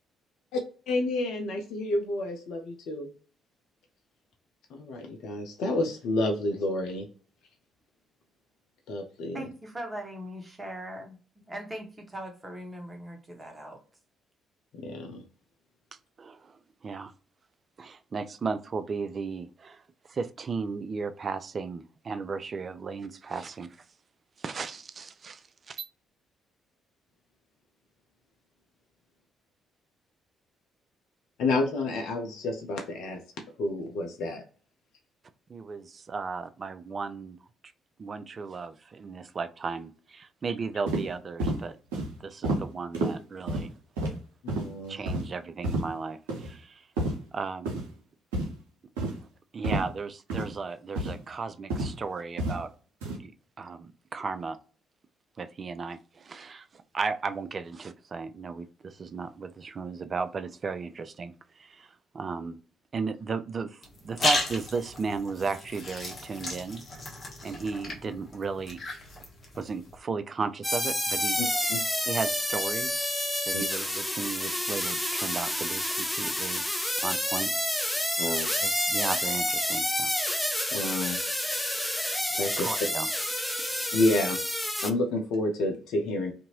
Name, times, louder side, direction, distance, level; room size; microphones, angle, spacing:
voice 1, 0.9-3.1 4.7-7.1 8.9-9.5 14.7-15.2 31.4-33.2 33.6-34.4 44.4-45.0 71.4-71.8 73.5-73.6 78.2-78.5 80.7-81.2 82.4-82.7 83.9-84.4 84.8-86.3, left 2 dB, 65° left, 0.5 m, -29 dB
voice 2, 9.3-11.2 11.5-13.8, right 1 dB, 25° right, 1.2 m, -40 dB
voice 3, 16.2-17.1 17.8-23.8 24.4-25.9 35.5-37.4 38.0-41.8 42.2-43.7 44.9-47.9 49.5-52.7 53.2-53.3 53.6-54.6 55.4-62.6 62.9-66.8 67.4-68.8 69.6-71.4 72.1-73.1 73.5-76.6 77.0-77.5 77.9-78.3 78.6-80.1 82.5-83.1, right 4 dB, 45° right, 0.4 m, -35 dB
sound 1, 40.9-41.0 41.4-41.6 41.9-42.1 42.4-42.6 42.9-43.1 43.5-43.7 44.0-44.1 44.5-44.7 45.1-45.2 45.6-45.8 46.3-46.5 47.0-47.1 47.7-47.8 48.3-48.5 49.0-49.2 49.6-49.8 50.3-50.5 51.0-51.1 51.7-51.9 52.4-52.6 53.0-53.2, right 2 dB, 80° right, 0.9 m, -29 dB
sound 2, 63.8-70.0, left 2 dB, 40° left, 1.1 m, -34 dB
sound 3, 70.6-84.9, left 1 dB, 10° left, 0.5 m, -29 dB
2.7 x 2.6 x 2.9 m
hypercardioid pair, 45°, 0 cm